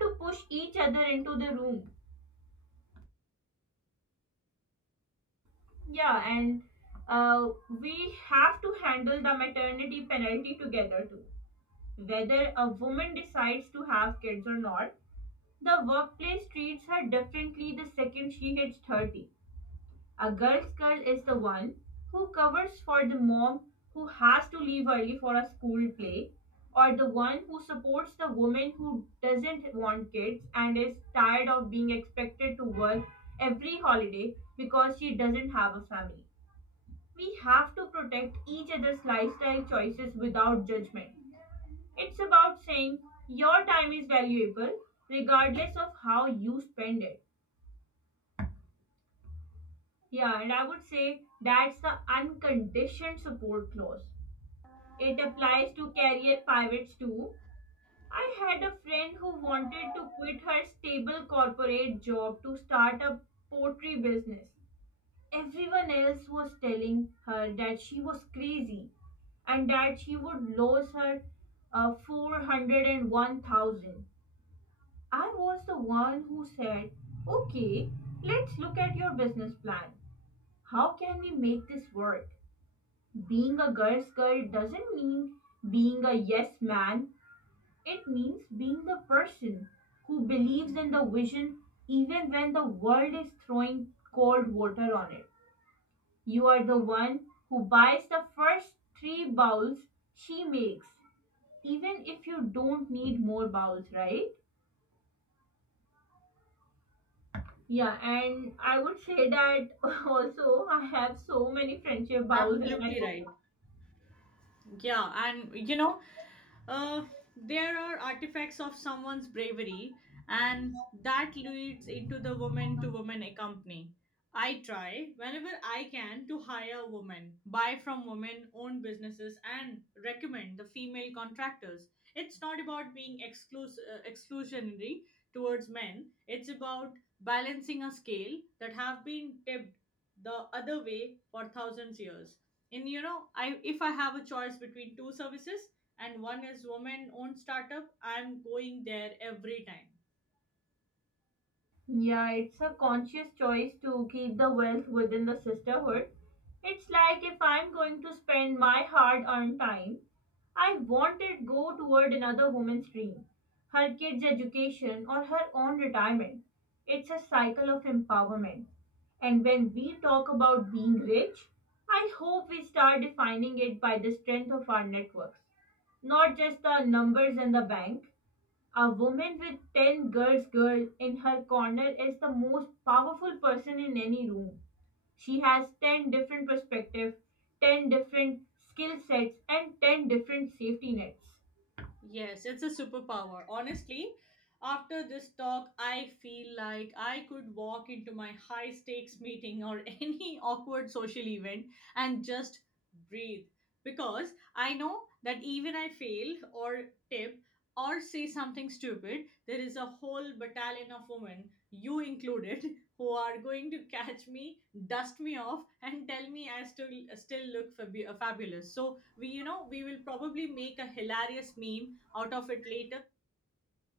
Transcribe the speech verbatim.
to push each other into the room. Yeah, and uh, we have to handle the maternity penalty together too. Whether a woman decides to have kids or not, the workplace treats her differently the second she hits thirty. A girl's girl is the one who covers for the mom who has to leave early for a school play, or the one who supports the woman who doesn't want kids and is tired of being expected to work every holiday because she doesn't have a family. We have to protect each other's lifestyle choices without judgment. It's about saying your time is valuable regardless of how you spend it. Yeah, and I would say that's the unconditioned support clause. It applies to career pivots too. I had a friend who wanted to quit her stable corporate job to start a pottery business. Everyone else was telling her that she was crazy and that she would lose her uh, four hundred one thousand. I was the one who said, okay, let's look at your business plan. How can we make this work? Being a girl's girl doesn't mean being a yes man, it means being the person who believes in the vision even when the world is throwing cold water on it. You are the one who buys the first three bowls she makes, even if you don't need more bowls, right? Yeah, and I would say that also I have so many friendship vows in my Absolutely phone. right. Yeah, and you know, uh, there are artifacts of someone's bravery, and that leads into the woman to woman company. I try whenever I can to hire a woman, buy from women owned businesses, and recommend the female contractors. It's not about being exclus- uh, exclusionary towards men, it's about balancing a scale that have been tipped the other way for thousands years. And you know, I if I have a choice between two services and one is woman owned startup, I'm going there every time. Yeah, it's a conscious choice to keep the wealth within the sisterhood. It's like if I'm going to spend my hard earned time, I want it go toward another woman's dream, her kids' education, or her own retirement. It's a cycle of empowerment. And when we talk about being rich, I hope we start defining it by the strength of our networks, not just the numbers in the bank. A woman with ten girls girl in her corner is the most powerful person in any room. She has ten different perspectives, ten different skill sets, and ten different safety nets. Yes, it's a superpower. Honestly, after this talk, I feel like I could walk into my high stakes meeting or any awkward social event and just breathe. Because I know that even I fail or tip or say something stupid, there is a whole battalion of women, you included, who are going to catch me, dust me off, and tell me I still still look fabu- fabulous. So we, you know, we will probably make a hilarious meme out of it later.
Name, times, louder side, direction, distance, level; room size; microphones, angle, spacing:
voice 1, 0.0-1.9 5.9-6.6 7.1-11.2 12.0-14.9 15.6-19.1 20.2-21.7 22.1-23.6 23.9-26.2 26.7-34.3 34.6-36.1 37.2-41.1 41.3-41.4 42.0-44.8 45.1-47.1 50.1-51.1 51.4-54.0 55.0-57.3 58.1-63.1 63.5-64.4 65.3-68.8 69.5-71.2 71.7-74.0 75.1-76.9 77.2-79.9 80.7-82.2 83.1-85.2 85.6-87.0 87.8-89.6 90.1-91.5 91.9-93.8 94.1-95.2 96.3-97.2 97.5-98.7 99.0-99.7 100.2-100.8 101.5-104.2 107.7-112.9 122.4-122.9 151.9-156.0 156.6-160.0 160.5-163.2 163.7-166.4 166.9-168.6 169.2-171.4 171.9-175.3 176.0-178.0 178.7-184.5 185.2-187.1 187.6-188.3 188.8-191.1, right 2 dB, 60° right, 1.0 m, -29 dB
voice 2, 54.6-55.6 56.0-56.4 59.4-60.4 112.3-113.3 114.1-114.2 114.6-123.9 124.3-131.8 132.1-135.0 135.3-136.9 137.2-139.7 140.2-142.3 142.7-145.7 146.0-149.8 192.0-194.3 194.6-202.5 202.9-203.4 203.8-207.4 207.8-211.5 211.7-223.0, right 1 dB, 5° left, 0.8 m, -39 dB
2.6 x 2.4 x 3.4 m
wide cardioid pair, 50°, 33 cm